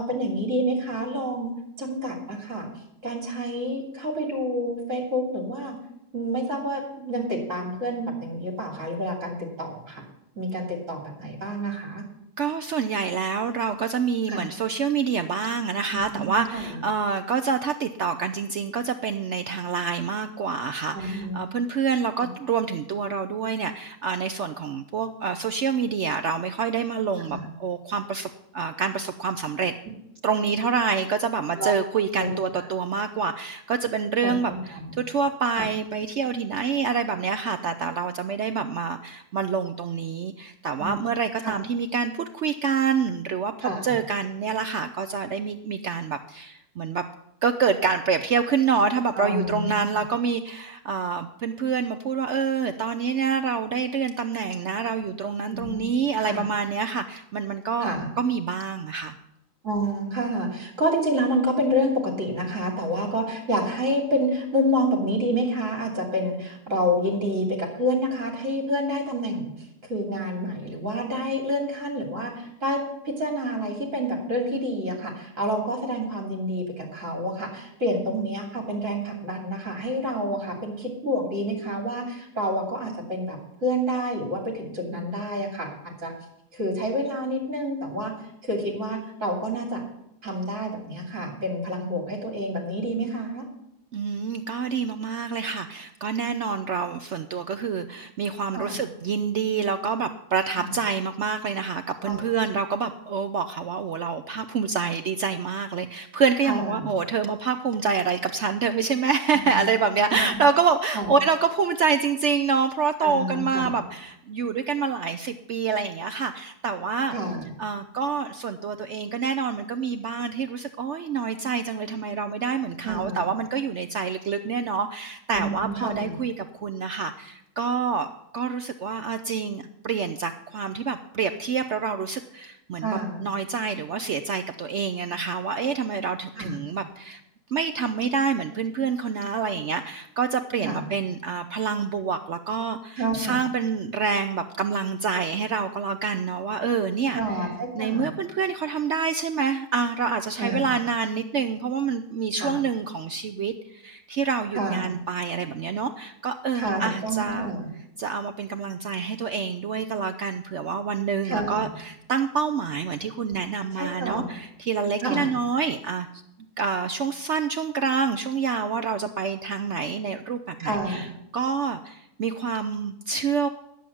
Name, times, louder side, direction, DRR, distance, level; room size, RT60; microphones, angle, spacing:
voice 1, 0.0-2.7 3.0-5.7 6.1-10.0 10.4-12.0 14.3-14.5 15.9-16.8 20.9-21.4 22.2-22.3 27.3-27.4 31.6-31.7 32.2-32.3 34.2-34.9 35.6-35.7 40.8-41.0 41.4-41.5 43.6-43.9 49.1-50.0 55.5-55.8 56.2-56.4 57.8-58.1 59.6-69.5 69.9-72.8 73.0-86.1 86.5-88.1 88.4-89.8 90.2-93.4 98.5-98.8 100.6-100.7 102.0-102.3 106.5-106.9 109.3-109.7 110.1-110.2 110.9-111.1 113.0-113.8 117.1-117.5 122.8-123.3 125.3-126.1 132.8-133.2 136.4-136.6 140.6-140.9 143.0-143.4 147.1-148.1 150.4-150.7 152.3-152.6 154.5-154.9 156.5-157.7 161.2-161.7 163.7-164.3 165.0-165.3 170.6-171.1, equal, 50° right, 0 dB, 3.2 m, -28 dB
voice 2, 12.4-29.7 30.2-47.0 47.4-57.9 58.2-59.2 93.9-117.2 117.6-128.1 128.3-137.2 137.5-147.2 147.7-157.5 158.0-166.1 166.6-171.1 171.3-173.5, right 6 dB, 65° right, 9 dB, 0.7 m, -27 dB
10.0 x 7.6 x 8.4 m, 0.81 s
omnidirectional pair, 1.7 m